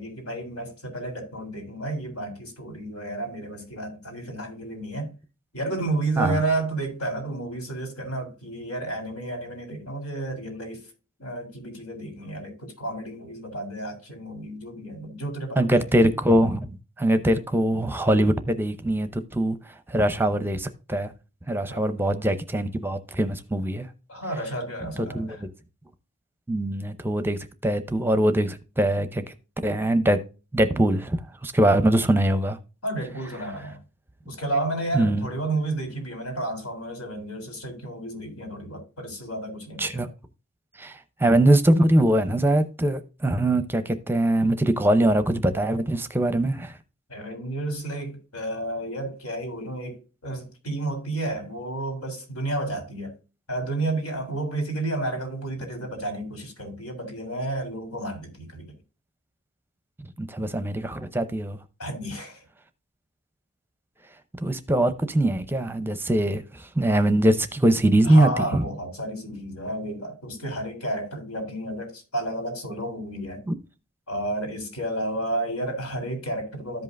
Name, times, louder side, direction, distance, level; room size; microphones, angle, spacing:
voice 1, 0.0-5.1 5.5-10.9 11.2-15.8 21.7-21.8 24.1-25.4 32.8-33.8 34.3-40.1 47.1-53.1 53.5-58.7 61.8-62.4 68.0-73.4 74.1-76.8, right 2 dB, 85° left, 3.5 m, -31 dB
voice 2, 15.6-19.6 19.9-21.1 21.5-23.9 25.1-25.4 26.5-29.3 29.6-30.2 30.5-32.6 34.9-35.3 39.8-40.1 40.8-46.7 60.0-61.6 64.3-68.6 73.5-73.6, right 1 dB, 10° right, 0.6 m, -22 dB
13.5 x 5.5 x 2.5 m
head